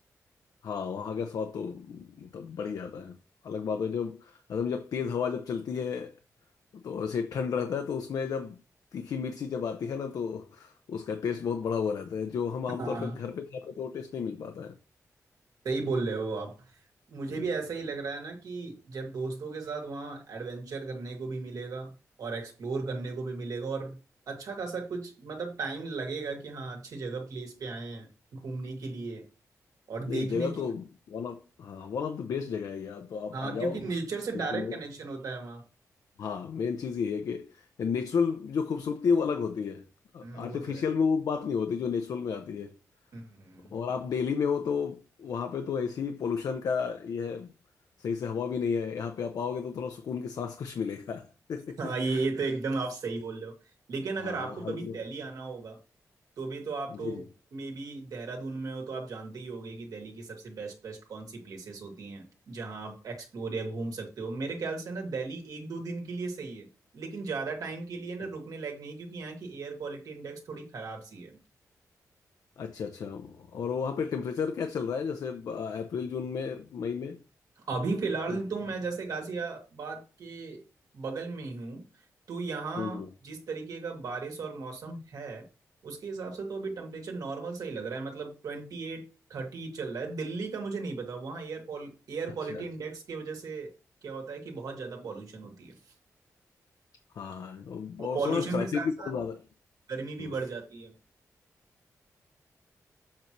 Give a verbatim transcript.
हाँ, वहाँ का स्वाद तो मतलब बढ़ ही जाता है। अलग बात है जब मतलब जब तेज हवा जब चलती है तो ऐसे ठंड रहता है, तो उसमें जब तीखी मिर्ची जब आती है ना, तो उसका टेस्ट बहुत बढ़ा हुआ रहता है, जो हम आमतौर पर हाँ, घर पे खाते हैं तो वो टेस्ट नहीं मिल पाता है। सही बोल रहे हो आप। मुझे भी ऐसा ही लग रहा है ना कि जब दोस्तों के साथ वहाँ एडवेंचर करने को भी मिलेगा और एक्सप्लोर करने को भी मिलेगा, और अच्छा खासा कुछ मतलब टाइम लगेगा कि हाँ अच्छी जगह प्लेस पे आए हैं घूमने के लिए और नहीं, देखने जगह के। तो वन ऑफ हाँ वन ऑफ द बेस्ट जगह है यार, तो आप आ हाँ, जाओ। क्योंकि नेचर से डायरेक्ट कनेक्शन होता है वहाँ। हाँ, मेन चीज़ ये है कि नेचुरल जो खूबसूरती है वो अलग होती है। हम्म, वो तो है। आर्टिफिशियल में वो बात नहीं होती जो नेचुरल में आती है। हम्म, और आप दिल्ली में हो तो वहाँ पे तो ऐसी ही पोल्यूशन का ये है, सही से हवा भी नहीं है। यहाँ पे आप आओगे तो थोड़ा सुकून की सांस कुछ मिलेगा। हाँ, ये ये तो एकदम आप सही बोल रहे हो। लेकिन अगर हाँ आपको कभी हाँ। दिल्ली आना होगा तो भी तो आप तो जी जी। मे बी देहरादून में हो तो आप जानते ही होंगे कि दिल्ली की सबसे बेस्ट बेस्ट कौन सी प्लेसेस होती हैं जहां आप एक्सप्लोर या घूम सकते हो। मेरे ख्याल से ना दिल्ली एक दो दिन के लिए सही है, लेकिन ज्यादा टाइम के लिए ना रुकने लायक नहीं है, क्योंकि यहाँ की एयर क्वालिटी इंडेक्स थोड़ी खराब सी है। अच्छा अच्छा। और वहाँ पे टेम्परेचर क्या चल रहा है, जैसे अप्रैल जून में, मई में? अभी फिलहाल तो मैं जैसे गाजियाबाद के बगल में ही हूँ, तो यहाँ हम्म। जिस तरीके का बारिश और मौसम है उसके हिसाब से तो अभी टेम्परेचर नॉर्मल सा ही लग रहा है, मतलब ट्वेंटी एट थर्टी चल रहा है। दिल्ली का मुझे नहीं पता, वहाँ एयर एयर अच्छा क्वालिटी अच्छा। इंडेक्स की वजह से क्या होता है कि बहुत ज्यादा पॉल्यूशन होती है, हाँ, और और सुनो पॉल्यूशन के ट्रैफिक साथ भी बहुत साथ ज़्यादा। गर्मी भी बढ़ जाती है।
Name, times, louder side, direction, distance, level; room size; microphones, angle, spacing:
voice 1, 0.6-3.1 3.4-6.1 6.7-8.6 8.9-14.8 17.3-17.5 30.1-33.8 34.3-34.8 36.2-39.8 40.1-42.7 43.7-47.5 48.0-51.8 52.1-52.2 54.2-55.0 56.9-57.2 72.6-77.2 78.3-78.4 82.8-83.1 92.5-92.6 97.2-99.4 100.2-100.3, left 6 dB, 85° left, 0.6 m, -32 dB
voice 2, 12.8-13.2 15.6-16.6 17.1-21.9 22.2-24.0 24.3-29.2 29.9-30.7 33.3-35.6 40.2-40.8 43.1-43.7 51.8-53.5 53.9-55.8 56.4-57.3 57.5-66.7 66.9-71.4 77.7-80.7 80.9-81.8 82.3-85.4 85.8-93.7 94.0-95.8 98.0-99.1 99.9-100.9, right 3 dB, 80° right, 2.0 m, -36 dB
7.4 x 3.1 x 5.9 m
wide cardioid pair, 140°, 6 cm